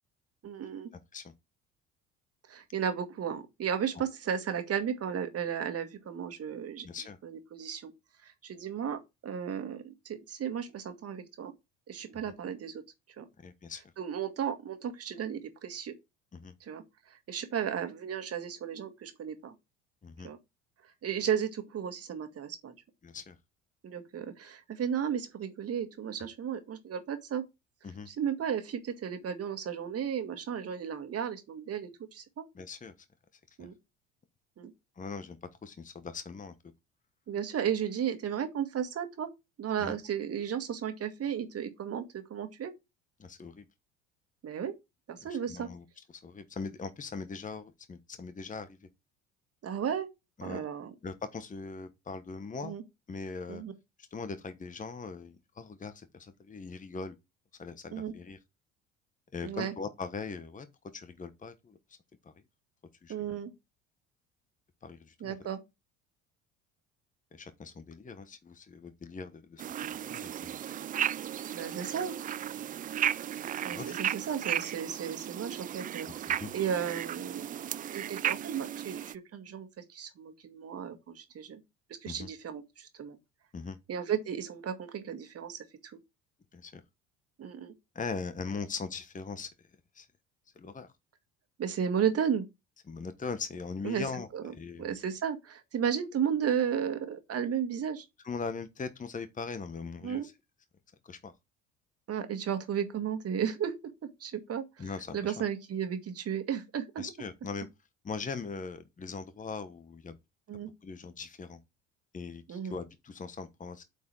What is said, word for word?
Mmh mh mh. L'impression. Il y en a beaucoup, hein et en fait, je Ouais. pense que ça ça l'a calmée quand elle a elle a elle a vu comment je j'ai Bien je sûr. prenais position. Je lui ai dit: «Moi, heu, tu sais tu sais, moi, je passe un temps avec toi et je suis pas Mmh là à mh. parler des autres», tu vois? Oui, bien sûr. Donc mon temps mon temps que je te donne, il est précieux, Mmh mh. tu vois? Et je suis pas à venir jaser sur les gens que je connais pas, Mmh tu mh. vois? Et jaser tout court aussi, ça m'intéresse pas, tu vois? Bien sûr. Donc heu, elle fait: «Non, mais c'est pour rigoler et tout machin». Je fais: «Moi moi, je rigole pas de ça. Mmh mh. Tu sais même pas, la fille, peut-être, elle est pas bien dans sa journée et machin, les gens, ils la regardent, ils se moquent d'elle et tout, tu sais pas». Bien sûr, c'est c'est Mmh. clair. Mmh. Ouais, non, j'aime pas trop, c'est une sorte d'harcèlement un peu. Bien sûr et je lui dis: «Tu aimerais qu'on te fasse ça toi? Dans Mmh. la c'est les gens sont sur un café, ils te ils commentent comment tu es?» Ah, c'est horrible. Mais oui, personne veut ça. Justement, je trouve ça horrible. Ça m'est en plus, ça m'est déjà ça m'est ça m'est déjà arrivé. Ah ouais? Oh là Ouais, là. heu, pas qu'on se parle de moi, Mmh. mais heu, Mmh mh. justement d'être avec des gens, heu: «Oh regarde cette personne, tu as vu?» et ils rigolent. Ça la ça Mmh la mh. fait rire et comme Mouais. toi, pareil, heu: «Ouais, pourquoi tu rigoles pas et tout?» «Ça me fait pas rire. Pourquoi tu veux que je rigole?» Mmh. Ça me fait pas rire du tout, en fait. D'accord. Et chacun son délire, hein. Si vous, c'est votre délire de de se moquer des gens, OK. Bah, c'est ça. C'est c'est c'est ça, c'est c'est c'est c'est moche, en fait, heu Mmh mh. et hem et et en fait, moi, j'ai j'ai eu plein de gens, en fait, qui se sont moqués de moi, heu, quand j'étais jeune parce que Mmh j'étais mh. différente, justement Mmh mh. et en fait, i ils ont pas compris que la différence, ça fait tout. Bien sûr. Mmh mh. Ouais, un un monde sans différence, c'est c'est c'est l'horreur. Mais c'est monotone. C'est monotone, c'est Ouais, c'est ennuyant quoi et ouais, c'est ça. Tu imagines tout le monde, heu, a le même visage? tout le monde a la même tête, tout le monde s'habille pareil. Non, mais mon Dieu, Mmh. c'est c'est c'est un cauchemar. Ouais et tu vas retrouver comment tes je sais pas, Non, c'est un la personne cauchemar. avec qui avec qui tu es. Bien sûr. Non, mais moi, j'aime, heu, les endroits où il y a il y a Mmh. beaucoup de gens différents et qui Mmh mh. cohabitent tous ensemble. Pour moi, c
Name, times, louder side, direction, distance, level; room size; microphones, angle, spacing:
voice 1, 0.4-0.9 2.5-6.9 7.2-7.9 8.2-11.5 11.9-12.8 13.2-13.3 14.0-15.9 16.6-19.5 20.2-20.4 21.0-22.7 23.8-27.4 28.1-32.5 33.6-33.7 34.6-34.7 37.3-39.3 39.6-42.7 44.4-44.7 45.1-45.7 49.6-50.1 50.4-50.9 52.6-52.8 53.5-53.7 57.9-58.1 59.4-59.7 63.1-63.5 65.2-65.6 71.5-72.2 73.6-81.6 82.0-83.2 83.9-86.0 87.4-87.7 91.6-92.5 93.8-94.1 94.3-94.4 94.8-98.1 100.0-100.3 102.1-103.9 104.2-104.9 105.1-107.1 110.5-110.7 112.5-112.7, right 8 dB, 40° right, 1.9 m, -34 dB
voice 2, 6.8-7.2 12.2-12.3 13.4-13.8 16.3-16.5 20.0-20.3 23.0-23.4 27.8-28.1 32.5-32.9 33.6-33.7 35.0-36.5 39.8-40.0 43.2-43.7 45.5-45.8 46.2-48.9 50.4-50.6 51.0-52.8 53.1-53.6 54.1-57.1 57.6-58.4 59.3-60.7 60.9-61.8 62.2-62.3 63.0-63.3 64.8-65.4 67.3-69.6 69.9-70.6 73.5-73.9 76.3-76.5 82.0-82.3 83.5-83.8 86.5-86.8 87.9-89.5 89.9-90.1 90.5-90.9 92.9-94.9 98.2-100.3 101.0-101.3 104.8-105.4 107.0-107.7 108.0-110.2 110.5-111.6 112.1-113.8, left 4 dB, 20° left, 1.2 m, -40 dB
sound 1, 69.6-79.1, right 10 dB, 25° right, 0.3 m, -35 dB
8.2 x 4.6 x 4.7 m
hypercardioid pair, 65°, 35 cm